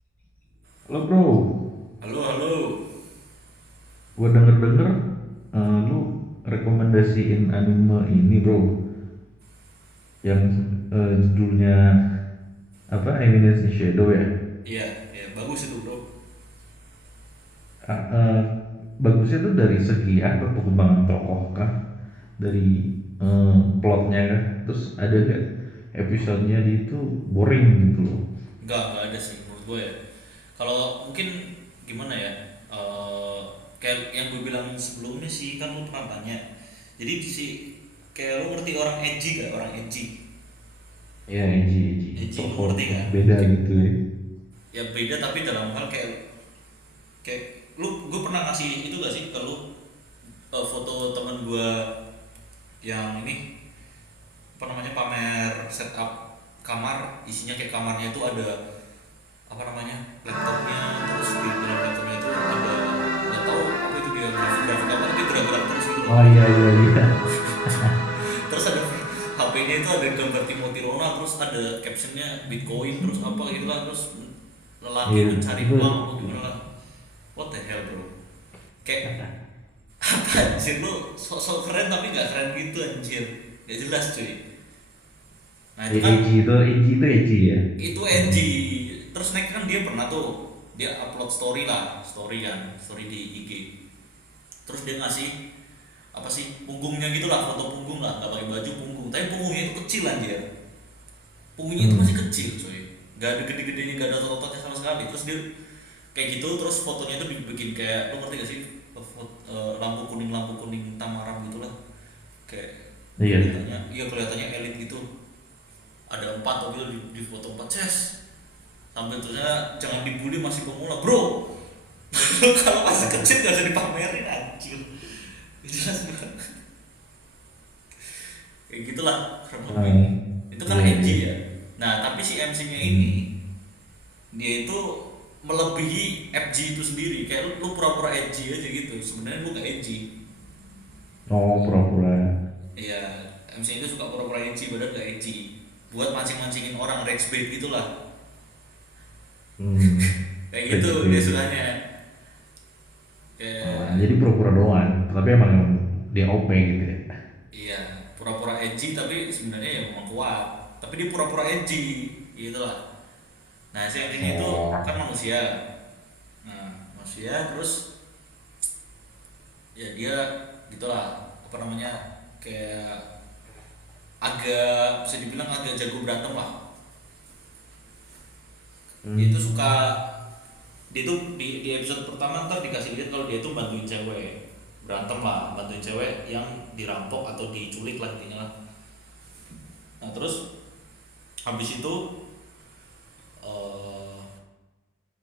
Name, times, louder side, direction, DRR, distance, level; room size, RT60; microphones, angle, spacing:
voice 1, 0.9-1.5 4.2-5.0 5.5-6.1 6.4-8.7 10.2-12.2 12.9-14.3 17.9-18.5 19.0-21.8 22.4-22.9 23.2-25.5 25.9-28.2 41.3-44.0 66.1-67.2 67.6-68.2 72.5-73.5 75.1-75.9 85.9-87.7 88.1-88.4 101.8-102.1 113.2-113.5 129.7-130.1 130.7-131.2 132.8-133.1 141.3-142.3 149.6-150.0 150.7-151.2 153.6-157.2 164.2-164.8 171.9-172.0 179.0-179.7, equal, 10° left, -2 dB, 0.3 m, -19 dB
voice 2, 2.0-2.8 14.7-16.0 26.2-26.3 28.6-29.9 30.6-31.5 31.8-32.3 32.7-33.5 33.8-36.4 37.0-37.5 38.2-40.1 42.2-43.1 44.7-46.2 47.2-47.4 47.8-49.6 50.5-51.9 52.8-53.4 54.6-56.1 56.6-58.6 59.5-66.2 67.3-67.8 68.1-74.3 74.8-76.6 77.4-78.1 78.9-79.0 80.0-83.3 83.7-84.4 85.8-86.2 87.8-90.4 90.7-93.7 94.7-95.3 96.1-100.5 101.6-102.8 103.2-105.4 106.2-108.6 109.1-111.7 112.5-112.7 113.3-115.0 116.1-118.1 119.0-121.3 122.1-126.5 128.0-128.4 128.7-129.9 130.5-131.4 131.8-133.3 134.3-135.0 135.4-140.0 142.8-145.5 145.9-147.9 149.8-150.2 150.5-151.8 153.4-154.0 157.5-160.5 160.8-162.8 163.7-164.6 164.9-165.6 166.4-167.8 169.8-170.3 170.7-171.2 171.5-172.0 172.4-173.0 174.2-176.5 179.2-180.0 180.9-184.3 184.8-188.5 190.0-190.4 191.5-192.0 193.4-194.2, right 2 dB, 45° right, 1 dB, 0.6 m, -28 dB
sound 1, 60.2-70.7, right 1 dB, 85° right, 0.8 m, -27 dB
4.5 x 3.1 x 2.4 m, 1.1 s
head